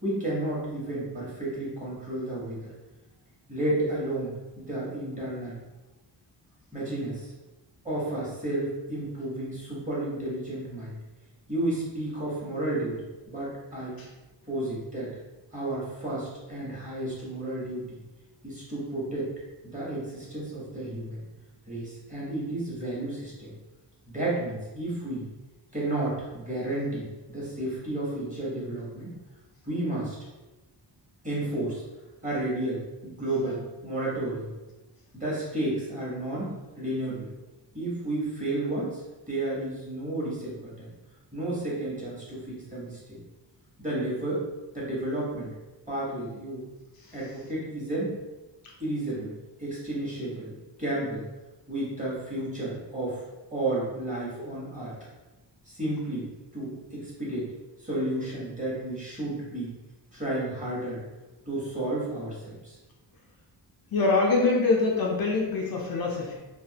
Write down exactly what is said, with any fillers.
We cannot even perfectly control the weather, let alone the internal machiness of a self improving super intelligent mind. You speak of moral duty, but I posit that our first and highest moral duty is to protect the existence of the human race and its value system. That means if we cannot guarantee the safety of future development, we must enforce a radial global moratorium. The stakes are non renewable. If we fail once, there is no reset button, no second chance to fix the mistake. The level, the development pathway you advocate is an irreversible, extinguishable gamble with the future of all life on earth, simply to expedite solution that we should be trying harder to solve ourselves. Your argument is a compelling piece of philosophy,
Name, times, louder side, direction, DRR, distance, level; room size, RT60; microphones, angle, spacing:
voice 1, 0.0-2.7 3.5-5.6 6.7-7.3 7.8-11.0 11.5-13.0 13.3-14.0 14.5-15.1 15.5-18.0 18.4-19.3 19.6-21.2 21.7-23.5 24.1-25.3 25.7-29.1 29.6-30.2 31.2-31.8 32.2-34.5 35.1-37.3 37.7-40.9 41.3-43.2 43.8-44.4 44.7-45.5 45.9-46.6 47.1-48.2 48.8-49.3 49.6-50.5 50.8-51.2 51.7-53.2 53.5-54.9 55.6-57.5 57.8-59.7 60.1-61.0 61.5-62.8, right 1 dB, 15° right, -7 dB, 1.2 m, -32 dB
voice 2, 63.9-66.4, left 3 dB, 55° left, -2 dB, 0.6 m, -25 dB
3.3 x 2.7 x 2.8 m, 1.1 s
wide cardioid pair, 150°, 44 cm